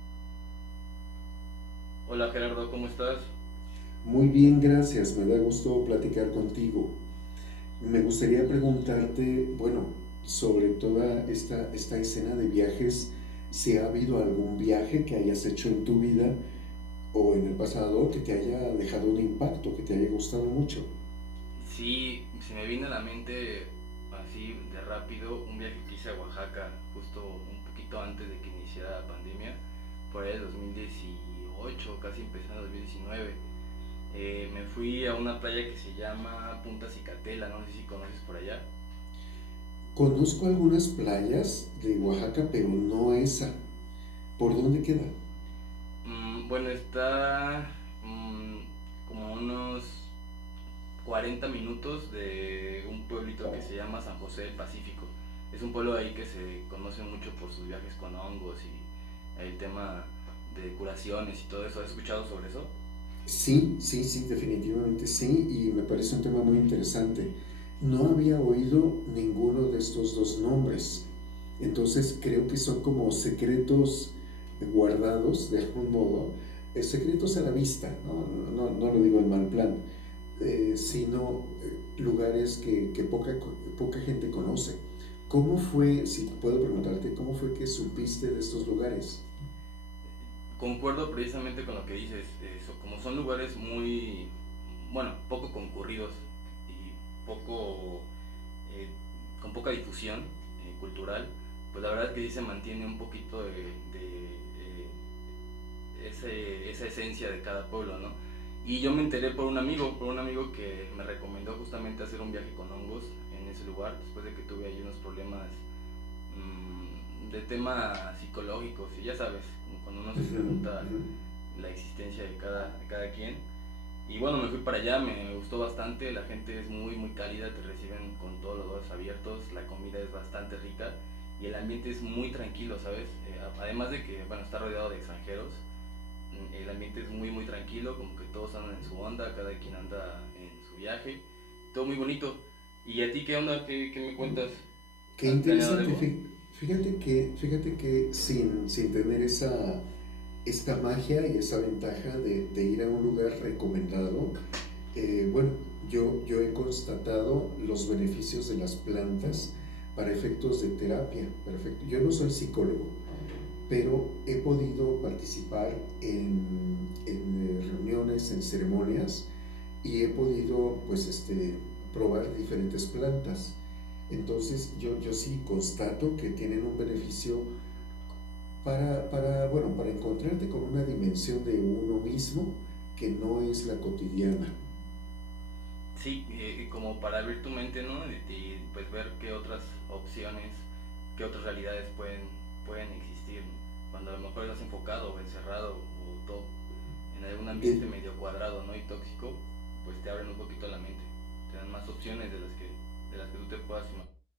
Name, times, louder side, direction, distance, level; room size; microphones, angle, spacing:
voice 1, 2.1-3.1 21.8-22.1 22.5-23.6 24.4-24.5 24.9-25.4 26.1-26.6 27.9-28.1 28.8-29.0 30.1-30.4 30.8-30.9 33.1-33.3 34.2-34.4 34.8-35.6 36.0-36.5 37.3-37.4 38.4-38.6 46.1-47.6 48.2-48.3 49.2-49.8 51.1-52.8 53.1-53.2 53.7-54.0 54.4-54.5 55.7-56.1 56.4-56.5 58.2-58.3 59.4-59.9 60.6-61.8 62.1-62.2 90.6-92.2 93.1-94.1 94.9-95.1 96.0-96.1 97.5-97.9 99.7-100.2 101.1-101.2 101.8-102.9 103.3-103.6 106.2-106.6 107.0-107.9 108.7-110.8 111.8-111.9 112.2-112.3 112.9-113.0 113.8-113.9 117.5-118.1 118.4-118.6 119.0-119.3 120.7-120.8 122.2-122.6 122.9-123.3 124.2-126.1 126.5-127.5 128.4-128.8 129.3-129.4 129.9-130.0 130.8-130.9 131.4-131.8 132.0-132.3 132.9-133.0 133.6-133.9 134.6-134.9 135.3-135.4 137.2-137.4 137.8-137.9 138.4-138.5 139.0-139.5 139.9-140.0 140.8-141.0 141.8-142.3 142.9-144.5 145.5-146.0 186.1-186.5 186.8-188.1 188.9-189.4 190.2-190.3 191.2-192.1 192.7-192.8 194.1-194.5 194.9-195.1 195.5-195.7 197.3-197.6 198.2-198.5 200.1-200.2 202.1-202.2 203.7-203.8, right 2 dB, 15° right, 1.8 m, -34 dB
voice 2, 4.0-7.0 7.8-13.2 13.5-16.6 17.1-20.9 40.0-43.6 44.4-45.2 53.4-53.7 63.3-67.5 67.8-71.0 71.6-74.2 74.6-80.0 80.4-89.2 120.1-121.2 122.5-122.7 138.8-138.9 144.2-144.5 145.2-150.0 150.5-154.5 155.0-159.5 160.0-169.3 169.8-173.5 174.1-177.6 178.6-182.6 183.0-184.6 197.5-198.0, left 3 dB, 30° left, 3.4 m, -29 dB
9.5 x 4.0 x 3.6 m
cardioid pair, 90°, 20 cm